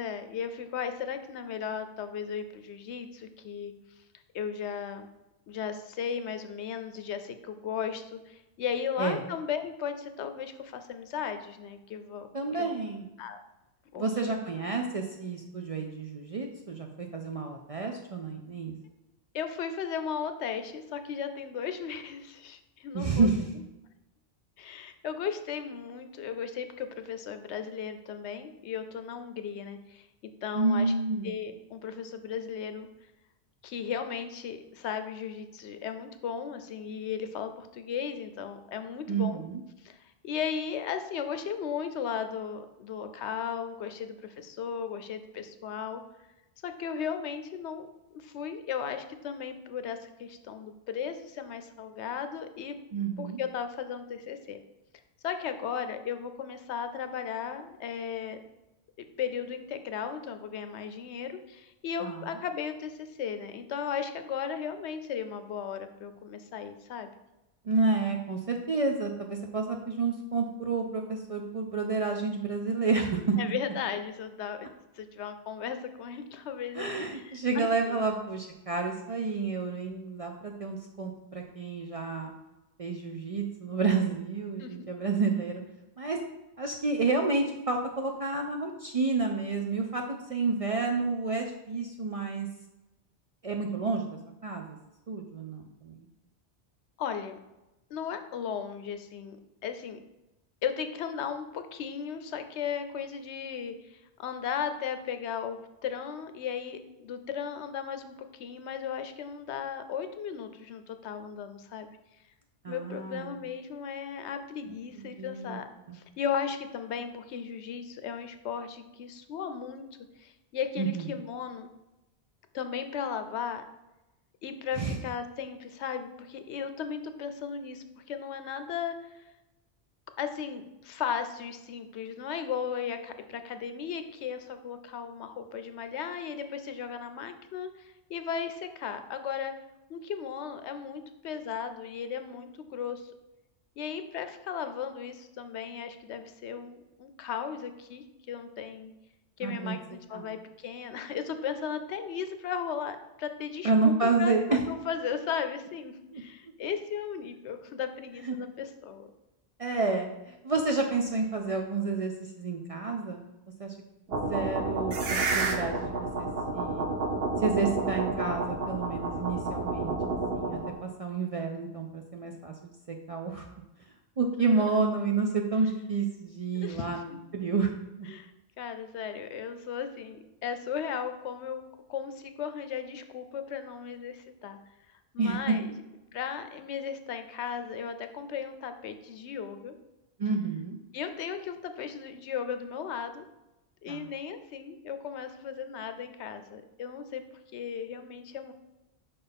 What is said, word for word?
É, e eu fico: "Ai, será que não é melhor talvez eu ir para o jiu-jitsu, que eu já já sei mais ou menos e já sei que eu gosto". E aí lá É. também pode ser talvez que eu faça amizades, né, que vou que eu Também. ah, o Você já conhece esse estúdio aí de jiu-jitsu? Já foi fazer uma aula teste ou nem nem isso? Eu fui fazer uma aula teste, só que já tem dois meses e não voltei mais. Eu gostei muito, eu gostei porque o professor é brasileiro também, e eu tô na Hungria, né, então acho que Hum. ter um professor brasileiro que realmente sabe jiu-jitsu é muito bom, assim, e ele fala português, então é muito bom. Uhum. E aí, assim, eu gostei muito lá do do local, gostei do professor, gostei do pessoal, só que eu realmente não fui. Eu acho que também por essa questão do preço ser mais salgado e porque eu Uhum. estava fazendo TCC. Só que agora eu vou começar a trabalhar, eh, período integral, então eu vou ganhar mais dinheiro, e eu Tá. acabei o TCC, né, então eu acho que agora realmente seria uma boa hora pra eu começar a ir, sabe? É, com certeza. Talvez você possa pedir um desconto para o professor por broderagem de brasileiro. É verdade, se eu dar se eu tiver uma conversa com ele, talvez ele Chega lá e aceite. fala: "Poxa, cara, isso aí em euro, hein, dá pra ter um desconto pra quem já fez jiu-jitsu no Brasil, a gente é brasileiro". Mas acho que realmente falta colocar na rotina mesmo, e o fato de ser inverno é difícil, mas é muito longe da sua casa esse estúdio ou não também? Olha, não é longe, assim, assim, eu tenho que andar um pouquinho, só que é coisa de andar até pegar o tram, e aí do tram andar mais um pouquinho, mas eu acho que não dá oito minutos no total andando, sabe. O meu problema Ah. mesmo é a preguiça e pensar e eu acho que também porque jiu-jitsu é um esporte que sua muito, e aquele Uhum. kimono também pra lavar e pra ficar sempre, sabe, porque eu também tô pensando nisso, porque não é nada, assim, fácil e simples, não é igual eu ir aca ir pra academia, que é só colocar uma roupa de malhar e aí depois você joga na máquina e vai secar. Agora, um kimono é muito pesado e ele é muito grosso. E aí pra ficar lavando isso também acho que deve ser um um caos aqui, que não tem que a minha Aonde máquina você de lavar é tá? pequena. Eu tô pensando até nisso pra rolar pra ter Pra não desculpa pra fazer. não fazer, sabe, assim, esse é o nível da preguiça da pessoa. É. Você já pensou em fazer alguns exercícios em casa? Você acha que zero possibilidade de você se se exercitar em casa, pelo menos inicialmente, assim, até passar o inverno, então, pra ser mais fácil de secar o o kimono e não ser tão difícil de ir lá no frio? Cara, sério, eu sou assim, é surreal como eu consigo arranjar desculpa pra não me exercitar. Mas pra me exercitar em casa, eu até comprei um tapete de ioga Uhum. e eu tenho aqui o tapete do de ioga do meu lado, e Tá. nem assim eu começo a fazer nada em casa. Eu não sei porque realmente é mu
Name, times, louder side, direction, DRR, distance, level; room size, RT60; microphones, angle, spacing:
voice 1, 0.0-3.7 4.3-5.1 5.5-12.3 12.6-12.7 13.2-13.4 13.9-14.4 19.3-23.3 24.6-30.9 31.2-32.9 33.6-39.4 39.8-46.0 46.6-47.9 48.1-52.8 53.2-54.6 55.2-58.4 59.2-67.1 73.3-78.0 84.6-84.8 97.0-97.4 97.9-99.4 99.6-100.0 100.6-111.9 112.7-115.7 115.9-119.8 120.2-121.7 122.5-123.6 124.4-129.3 130.2-139.5 139.9-143.1 143.8-148.9 149.4-153.9 154.2-159.1 174.4-174.7 176.5-177.2 178.1-178.3 178.6-181.6 181.9-184.6 185.1-185.7 186.1-189.7 190.9-193.3 193.8-197.2 197.5-198.5, left 7 dB, 85° left, 9 dB, 0.9 m, -36 dB
voice 2, 12.3-13.1 14.0-18.7 22.9-23.5 30.5-31.3 39.1-39.6 52.9-53.4 62.0-62.4 67.6-73.4 76.8-82.3 82.8-85.6 86.0-86.2 86.6-92.5 93.4-94.1 94.4-94.8 95.1-95.9 112.6-113.4 115.0-115.6 115.9-116.0 120.8-121.1 124.8-125.0 149.4-149.8 150.1-150.3 153.6-154.6 156.1-156.2 158.2-158.4 159.6-163.2 163.6-163.8 164.1-166.9 167.4-173.5 174.2-177.7 178.0-178.1 185.2-185.6 190.2-190.8 193.9-194.0, right 4 dB, 45° right, 2 dB, 0.5 m, -30 dB
sound 1, 164.1-170.7, right 3 dB, 65° right, 1.0 m, -30 dB
5.4 x 4.3 x 5.2 m, 0.96 s
omnidirectional pair, 1.1 m